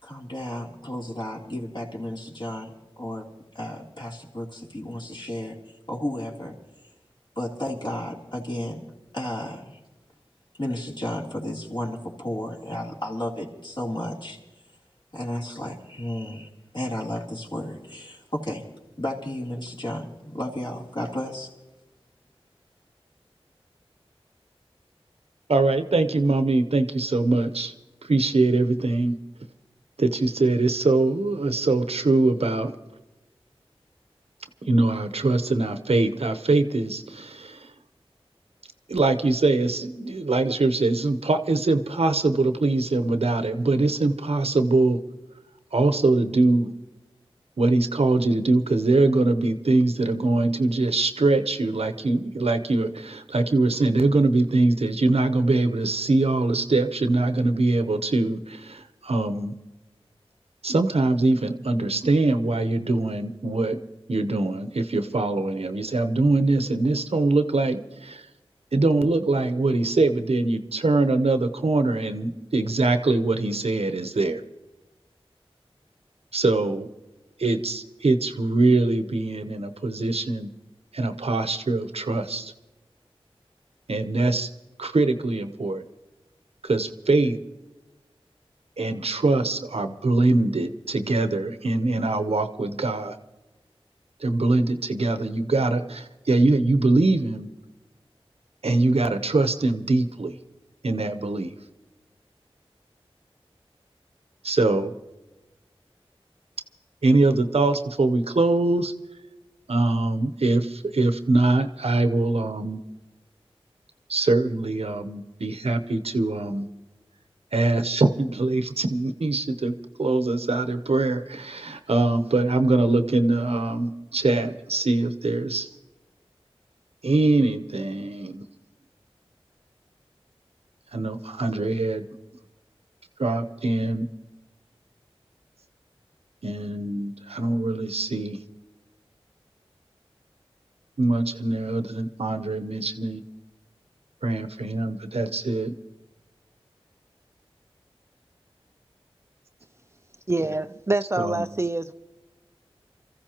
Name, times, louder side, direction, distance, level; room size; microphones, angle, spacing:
voice 1, 0.0-2.7 3.0-3.3 3.5-5.6 5.9-6.5 7.3-8.8 9.1-9.8 10.6-14.4 15.1-16.5 16.7-18.6 19.0-21.5, left 1 dB, 50° left, 3.3 m, -33 dB
voice 2, 25.5-27.7 28.0-29.2 30.0-32.7 34.7-37.7 38.9-45.0 45.7-46.7 47.6-59.5 60.6-63.8 64.1-68.3 68.7-74.4 76.3-76.9 77.4-80.5 80.9-82.5 83.9-84.5 84.8-85.8 86.6-87.4 88.8-93.2 94.2-97.5 98.6-100.4 100.8-101.6 104.4-104.9 107.0-108.9 109.7-112.8 114.1-116.7 117.5-125.7 127.0-128.4 130.9-132.0 133.2-134.1 136.4-138.4 141.0-143.2 144.2-145.7 151.2-151.4, right 2 dB, 80° right, 0.9 m, -23 dB
voice 3, 150.3-151.9, right 2 dB, 25° right, 0.4 m, -26 dB
27.5 x 14.5 x 3.0 m
wide cardioid pair, 60°, 10 cm